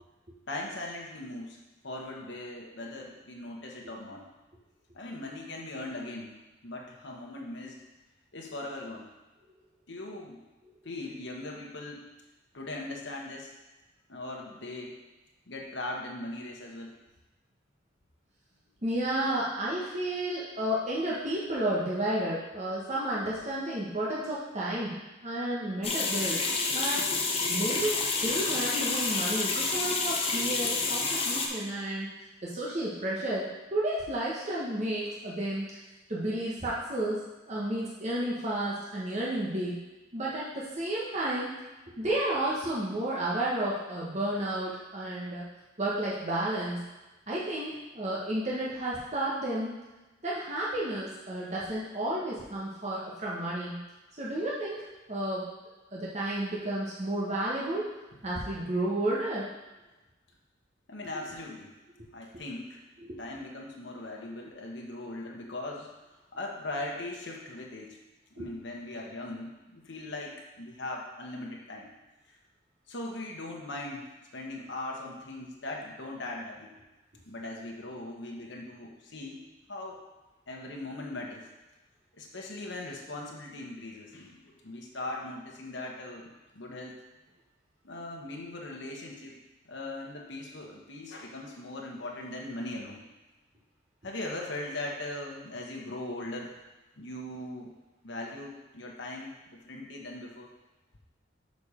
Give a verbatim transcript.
Time silently moves forward whe- whether we notice it or not. I mean, money can be earned again, but a moment missed is forever gone. Do you feel younger people today understand this, or they get trapped in money race as well? Yeah, I feel uh, younger people are divided. Uh, some understand the importance of time and mental health, but maybe still managing money because of fear, competition, and the social pressure. Today's lifestyle makes them to believe success uh, means earning fast and earning big, but at the same time, they are also more aware of uh, burnout and uh, work-life balance. I think uh, internet has taught them that happiness uh, doesn't always come for, from money. So do you think uh, the time becomes more valuable as we grow older? I mean, absolutely. I think time becomes more valuable as we grow older because our priorities shift with age. I mean, when we are young, we feel like we have unlimited time. So we don't mind spending hours on things that don't add value. But as we grow, we begin to see how every moment matters, especially when responsibility increases. We start noticing that uh, good health, uh, meaningful relationship, uh, and the peaceful peace becomes more important than money alone. Have you ever felt that uh, as you grow older, you value your time differently than before?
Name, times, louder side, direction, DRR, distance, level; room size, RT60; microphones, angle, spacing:
voice 1, 0.5-1.6 1.8-4.2 4.9-6.4 6.6-7.8 8.3-9.1 9.9-10.4 10.8-12.1 12.5-13.5 14.1-15.0 15.5-16.9 60.9-61.7 62.1-62.8 63.2-65.9 66.3-68.0 68.3-71.9 72.3-72.4 72.9-76.8 77.3-79.4 79.7-80.0 80.5-81.5 82.2-87.0 87.8-89.4 89.6-93.0 94.0-96.5 97.0-97.7 98.0-100.5, left 2 dB, 70° left, -1 dB, 1.1 m, -39 dB
voice 2, 18.8-26.4 26.7-27.1 27.5-32.1 32.4-35.7 36.1-39.8 40.1-41.6 41.9-45.5 45.8-46.8 47.3-49.8 50.2-53.8 54.2-54.8 55.1-55.4 55.9-57.9 58.2-59.5 63.0-63.2 68.4-68.5, right 1 dB, 35° right, -6 dB, 1.1 m, -32 dB
sound 1, 25.8-31.5, left 3 dB, 30° left, 0.7 m, -29 dB
6.6 x 4.2 x 4.9 m, 1.1 s
head